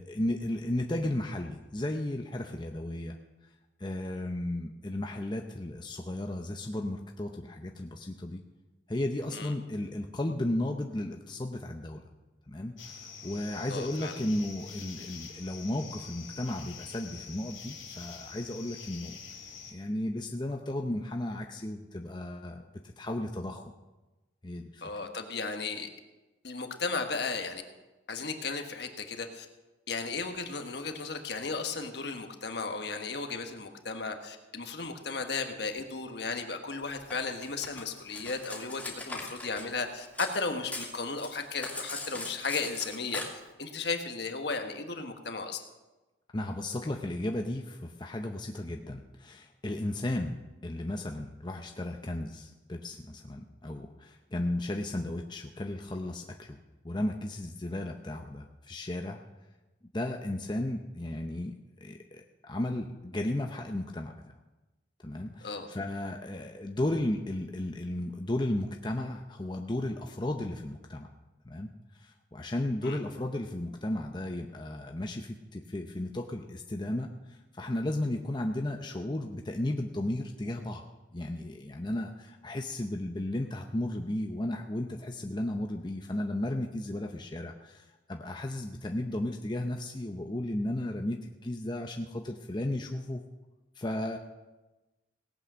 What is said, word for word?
النتاج المحلي زي الحرف اليدويه، المحلات الصغيره زي السوبر ماركتات والحاجات البسيطه دي، هي دي اصلا القلب النابض للاقتصاد بتاع الدوله. تمام. وعايز اقول لك انه لو موقف المجتمع بيبقى سلبي في النقط دي، فعايز اقول لك انه يعني الاستدامه بتاخد منحنى عكسي وبتبقى بتتحول لتضخم. هي دي الفكره. آه، طب يعني المجتمع بقى يعني عايزين نتكلم في حتة كده، يعني إيه وجهة ن من وجهة نظرك يعني إيه أصلًا دور المجتمع أو يعني إيه واجبات المجتمع؟ المفروض المجتمع ده بيبقى إيه دوره يعني يبقى كل واحد فعلًا ليه مثلًا مسؤوليات أو ليه واجبات المفروض يعملها حتى لو مش بالقانون أو حاجة حتى لو مش حاجة إلزامية، أنت شايف اللي هو يعني إيه دور المجتمع أصلًا؟ انا هبسط لك الاجابه دي في في حاجه بسيطه جدا. الانسان اللي مثلا راح اشترى كنز بيبسي مثلا، او كان شاري سندوتش وكل يخلص اكله ورمى كيس الزباله بتاعه ده في الشارع، ده انسان يعني عمل جريمه في حق المجتمع بتاعه. تمام. آه، فدور ال- ال- ال- ال- دور المجتمع هو دور الافراد اللي في المجتمع. تمام. وعشان دور إمم، الافراد اللي في المجتمع ده يبقى ماشي في في, في نطاق الاستدامه، فاحنا لازم يكون عندنا شعور بتأنيب الضمير تجاه بعض. يعني يعني انا احس بال- باللي انت هتمر بيه، وانا وانت تحس باللي انا همر بيه. فانا لما ارمي كيس زباله في الشارع ابقى حاسس بتأنيب ضمير تجاه نفسي، وبقول ان انا رميت الكيس ده عشان خاطر فلان يشوفه. ف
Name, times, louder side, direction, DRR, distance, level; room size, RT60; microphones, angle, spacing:
voice 1, 0.0-3.2 3.8-8.4 8.9-12.0 12.5-19.2 19.7-22.7 23.0-23.7 24.4-24.9 46.3-56.6 56.8-59.2 59.9-61.6 61.8-64.2 65.0-71.1 71.4-80.8 81.1-93.2 93.7-94.2, left 1 dB, 25° left, 3 dB, 0.7 m, -34 dB
sound 1, 12.8-19.7, left 6 dB, 85° left, 2.6 m, -46 dB
voice 2, 13.7-14.1 24.8-25.9 26.4-27.6 28.1-29.5 29.9-43.2 43.6-45.6 65.4-65.7 72.8-73.0, left 4 dB, 60° left, 5 dB, 1.4 m, -35 dB
Cutlery silverware, 37.1-40.4 40.7-43.2, left 2 dB, 5° left, 2.3 m, -40 dB
18.0 x 8.5 x 6.3 m, 1.1 s
head